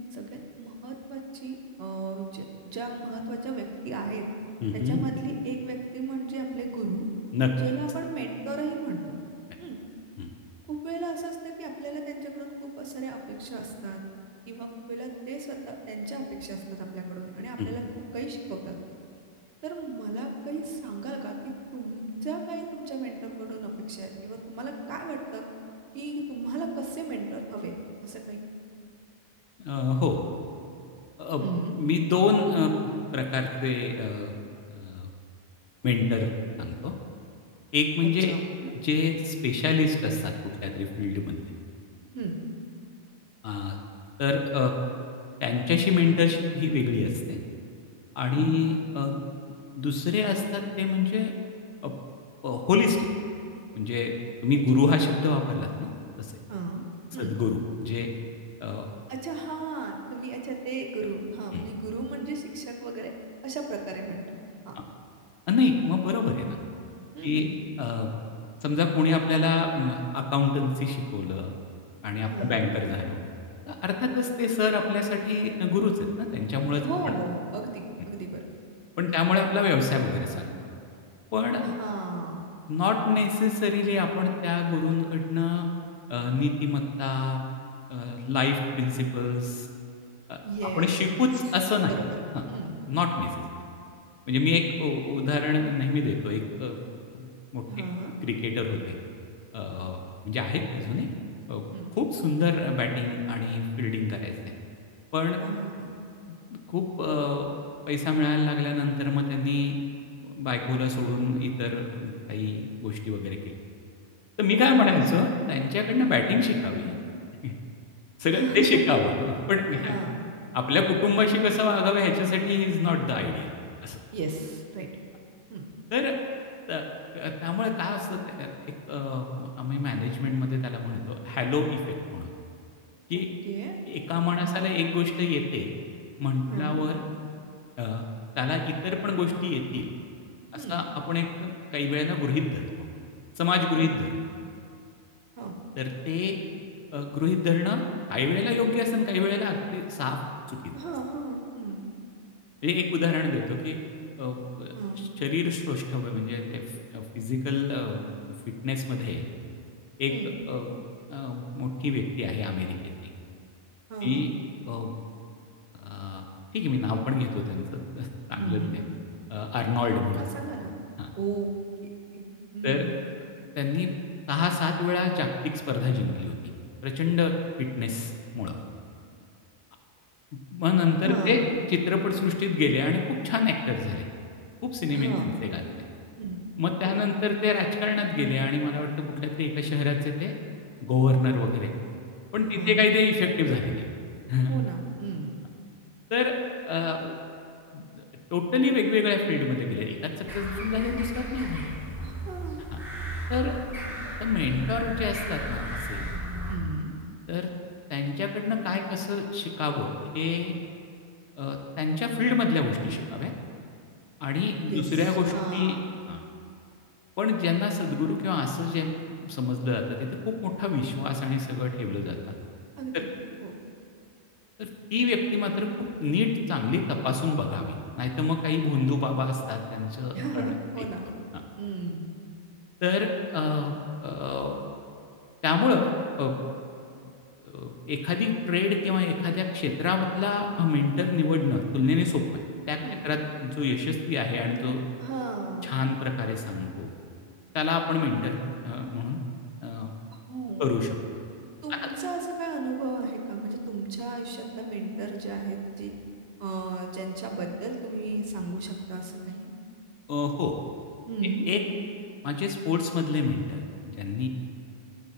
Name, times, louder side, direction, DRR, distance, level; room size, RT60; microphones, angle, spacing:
voice 1, 0.1-4.2 4.7-7.0 7.5-9.2 9.6-9.8 10.7-14.0 14.5-17.8 18.1-18.7 19.6-25.4 25.9-27.7 28.0-28.4 31.4-31.8 38.3-38.7 42.1-42.4 48.3-48.6 56.5-56.8 57.1-57.4 59.1-63.1 63.4-64.2 64.6-64.7 67.1-67.6 72.2-72.7 76.8-78.4 79.1-79.2 81.6-82.4 90.4-91.0 91.8-92.2 92.5-92.7 97.7-98.1 101.7-101.9 105.4-105.9 114.5-114.6 114.9-115.1 118.3-119.0 119.8-120.3 124.1-124.9 125.5-125.7 133.4-133.8 134.4-134.6 136.5-136.8 140.5-140.8 143.8-144.0 145.4-145.5 150.7-151.8 154.7-155.1 160.1-160.3 163.9-164.3 168.3-168.8 170.2-170.7 171.2-171.5 172.1-172.9 181.0-181.5 184.9-185.3 186.2-186.4 186.8-187.0 192.4-192.9 194.5-195.3 202.0-202.6 203.5-203.8 206.5-206.9 214.7-215.9 222.8-223.1 223.4-223.5 230.1-231.1 231.6-232.1 242.8-243.0 245.0-245.7 250.3-250.7 251.6-255.9 256.4-259.5 261.1-261.5, right 3 dB, 65° right, 3 dB, 0.9 m, -34 dB
voice 2, 4.6-5.0 7.3-7.5 10.2-10.3 17.6-17.7 29.6-30.2 31.2-31.4 31.8-32.7 33.1-34.3 34.8-35.1 35.8-36.3 36.6-36.9 37.7-38.3 38.8-40.3 40.6-41.4 43.4-43.8 44.2-44.7 45.4-47.4 48.2-49.2 49.8-51.3 51.8-51.9 52.4-53.0 53.7-54.1 54.4-55.9 56.2-56.3 57.2-58.1 58.6-58.8 61.5-61.6 64.8-64.9 65.5-66.6 67.2-67.4 67.8-68.2 68.6-71.5 72.0-73.2 73.7-75.9 76.2-77.1 79.0-80.5 81.3-81.7 82.7-85.7 86.1-87.4 87.9-89.7 90.3-90.4 90.8-91.9 92.3-92.4 92.9-93.3 94.3-96.8 97.1-97.6 98.2-98.9 99.5-100.0 100.2-101.1 101.5-101.6 101.9-104.5 105.1-105.4 106.5-107.5 107.9-109.8 110.2-113.4 114.4-116.9 117.4-117.5 118.2-120.0 120.5-123.5 123.8-124.0 125.9-126.1 126.7-126.8 127.1-128.5 128.9-131.8 132.1-132.3 133.1-133.3 133.9-135.7 136.2-137.0 137.8-138.1 138.4-139.9 140.5-142.6 143.4-144.1 145.8-146.4 146.9-147.8 148.1-150.2 150.5-150.7 152.6-153.8 154.2-156.6 156.9-158.1 158.6-159.3 160.0-160.1 160.5-160.7 161.1-162.7 163.0-163.1 164.0-164.3 164.7-164.9 165.8-166.2 166.5-168.6 169.3-170.2 171.0-171.1 172.6-172.9 173.6-173.9 174.3-176.3 176.8-177.3 177.6-178.5 180.5-181.4 181.7-184.0 184.6-185.1 185.4-185.6 186.6-188.9 189.2-190.3 190.8-191.7 192.3-193.8 194.3-194.6 196.1-196.3 196.6-197.2 197.7-198.0 198.3-201.7 203.3-203.6 204.2-205.6 205.9-206.1 207.3-207.5 207.9-210.5 211.4-213.3 214.2-215.8 216.1-216.2 217.2-218.9 219.2-222.2 222.9-223.0 224.6-230.5 232.8-233.7 234.0-234.6 235.4-235.9 236.2-236.4 237.5-242.2 242.7-242.8 243.0-244.8 245.6-246.9 247.5-249.2 249.6-249.9 250.6-250.9 251.7-251.8 260.1-260.5 261.5-261.6 262.2-264.3, left 5 dB, 70° left, 5 dB, 0.8 m, -26 dB
sound 1, 200.3-206.6, right 1 dB, ahead, 0.7 m, -35 dB
9.8 x 4.0 x 4.0 m, 2.4 s
omnidirectional pair, 1.2 m